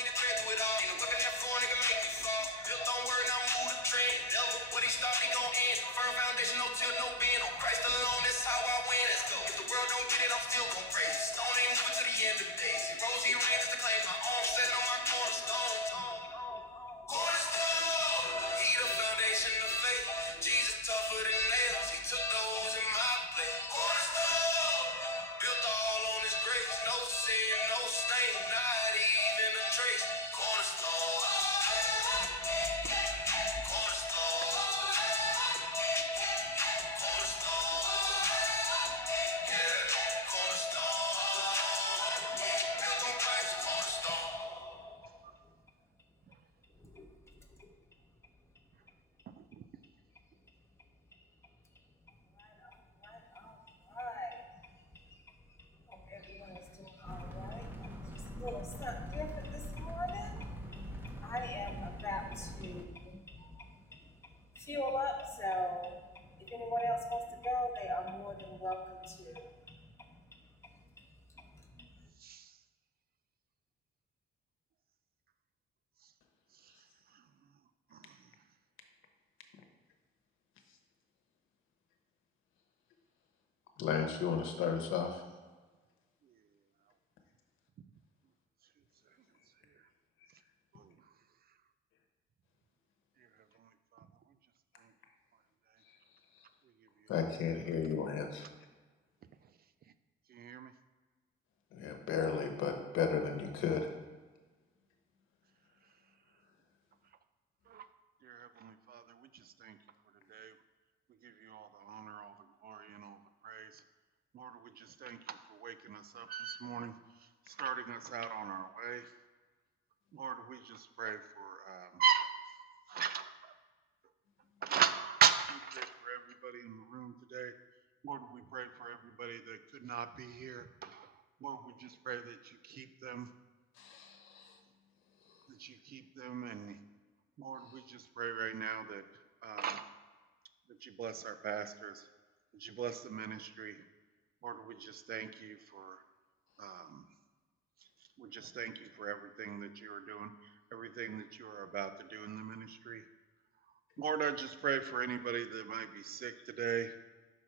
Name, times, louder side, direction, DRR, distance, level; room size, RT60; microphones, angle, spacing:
voice 1, 0.0-45.2 46.9-47.1 52.4-52.7 53.0-53.6 53.9-54.4 55.9-57.9 58.4-60.5 61.2-63.7 64.5-66.0 66.5-69.7, left 2 dB, 15° left, 2 dB, 1.1 m, -33 dB
sound 1, 57.1-62.9, equal, 10° right, 1.1 m, -44 dB
voice 2, 72.2-72.5 77.9-78.2 90.7-90.9 93.6-94.1 100.3-100.7 107.7-107.9 108.2-109.8 110.3-110.5 111.2-112.3 112.6-113.2 113.4-113.8 114.3-116.9 117.5-119.1 120.1-123.5 124.6-127.5 128.0-131.1 131.4-133.3 135.5-136.8 137.4-139.0 139.4-139.9 140.8-142.1 142.5-143.8 144.4-146.0 146.6-147.0 148.2-150.3 150.7-153.0 154.0-157.0, right 8 dB, 50° right, 12 dB, 0.4 m, -39 dB
voice 3, 83.8-85.2 96.4-96.5 97.1-98.5 101.7-103.9 133.8-134.6 137.6-137.8, left 7 dB, 85° left, 4 dB, 1.0 m, -34 dB
6.0 x 4.3 x 4.7 m, 1.3 s
cardioid pair, 90°, 20 cm